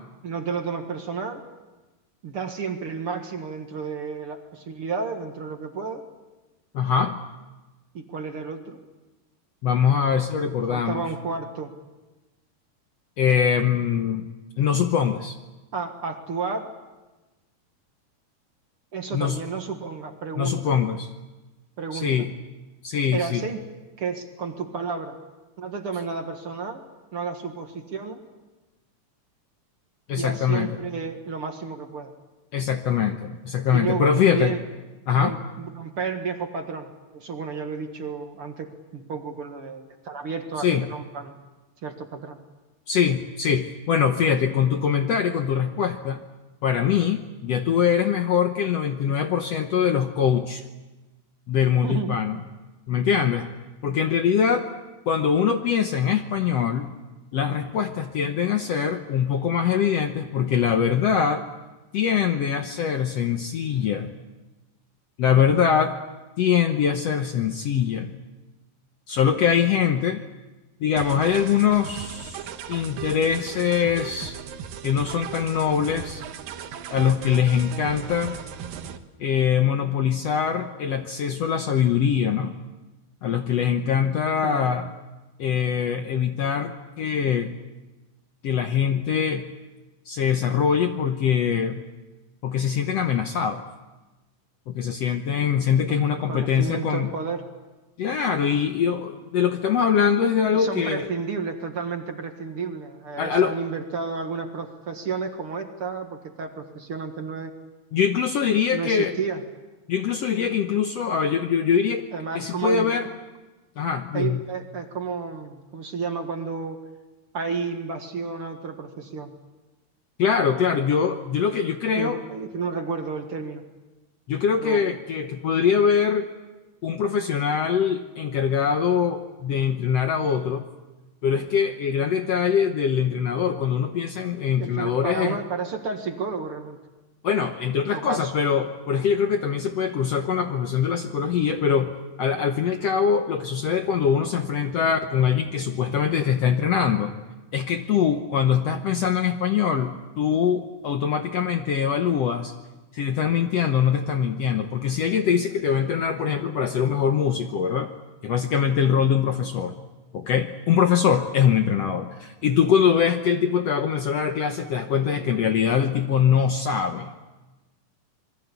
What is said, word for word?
no te lo tomes personal, da siempre el máximo dentro de las posibilidades, dentro de lo que puedas. Ajá. ¿Y cuál era el otro? Vamos a ver si lo recordamos. Estaba un cuarto. Eh, no supongas. Ah, actuar. Eso no, también, no supongas. Pregunta. No supongas. Pregunta. Sí, sí, era sí. Así, que es con tus palabras. No te tomes nada personal, no hagas suposiciones. Exactamente. Siempre lo máximo que puedas. Exactamente, exactamente. Luego, pero fíjate. Ajá. Romper viejos patrones. Eso, bueno, ya lo he dicho antes un poco con lo de estar abierto a sí. que rompan ciertos patrones. Sí, sí. Bueno, fíjate, con tu comentario, con tu respuesta, para mí, ya tú eres mejor que el noventa y nueve por ciento de los coaches del mundo hispano. ¿Me entiendes? Porque en realidad, cuando uno piensa en español, las respuestas tienden a ser un poco más evidentes porque la verdad tiende a ser sencilla. La verdad tiende a ser sencilla. Solo que hay gente, digamos, hay algunos intereses que no son tan nobles a los que les encanta eh, monopolizar el acceso a la sabiduría, ¿no? A los que les encanta eh, evitar que, que la gente se desarrolle porque, porque se sienten amenazados, porque se sienten, sienten que es una competencia con... Poder. Claro, y, y de lo que estamos hablando es de algo son que... Son prescindibles, totalmente prescindibles. Eh, a, a lo... Se han invertido en algunas profesiones como esta, porque esta profesión antes no es... Yo incluso diría no que... Existía. Yo incluso diría que incluso... A ver, yo, yo, yo diría Además, que se puede haber... Ajá. Es, es, es como... ¿Cómo se llama cuando hay invasión a otra profesión? Claro, claro. Yo, yo lo que yo creo... No, no recuerdo el término. Yo creo que, que, que podría haber... un profesional encargado de entrenar a otros, pero es que el gran detalle del entrenador, cuando uno piensa en, en entrenadores... Para, para eso está el psicólogo realmente. Bueno, entre otras cosas, pero, pero es que yo creo que también se puede cruzar con la profesión de la psicología, pero al, al fin y al cabo lo que sucede cuando uno se enfrenta con alguien que supuestamente te está entrenando, es que tú, cuando estás pensando en español, tú automáticamente evalúas si te están mintiendo o no te están mintiendo. Porque si alguien te dice que te va a entrenar, por ejemplo, para ser un mejor músico, ¿verdad? Que es básicamente el rol de un profesor, ¿ok? Un profesor es un entrenador. Y tú cuando ves que el tipo te va a comenzar a dar clases, te das cuenta de que en realidad el tipo no sabe.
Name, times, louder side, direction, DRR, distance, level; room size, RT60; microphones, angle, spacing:
voice 1, 0.2-1.4 2.2-6.0 7.9-8.8 10.4-11.7 15.7-16.7 18.9-20.6 21.8-22.3 23.1-23.7 24.0-25.2 25.6-26.8 27.1-28.2 30.2-32.1 33.7-34.6 35.2-41.3 41.8-42.4 51.8-52.2 54.5-54.6 84.4-84.7 95.9-97.4 100.5-107.5 108.7-109.4 112.1-112.9 114.1-116.8 117.3-119.3 121.9-123.6 124.6-124.9 134.6-136.8 137.7-138.3, right 5 dB, 50° right, 5 dB, 2.2 m, -31 dB
voice 2, 6.7-7.2 9.6-11.1 13.2-14.2 14.6-15.4 19.1-19.4 20.4-21.1 21.9-22.3 22.8-23.4 30.1-30.8 32.5-34.5 35.1-35.4 40.6-40.9 42.9-46.2 46.6-50.6 51.5-52.4 52.9-53.5 53.8-54.7 55.1-56.9 57.3-61.4 61.9-64.1 65.2-65.9 66.4-68.1 69.1-70.2 70.8-72.4 72.7-74.4 74.8-76.2 76.9-78.4 79.2-82.6 83.2-84.9 85.4-87.5 88.4-89.4 90.1-91.8 92.4-93.6 94.7-97.1 98.0-101.1 103.2-103.5 107.9-109.1 109.9-112.0 112.4-113.1 113.8-114.4 120.2-122.2 124.3-126.3 126.8-130.7 131.2-135.4 137.2-141.9 142.2-147.1 147.5-152.5 152.9-157.9 158.2-159.8 160.1-167.1, left 7 dB, 65° left, 6 dB, 1.7 m, -23 dB
sound 1, 71.0-79.0, right 8 dB, 85° right, 3.0 m, -37 dB
27.0 x 22.0 x 8.3 m, 1.1 s
omnidirectional pair, 3.9 m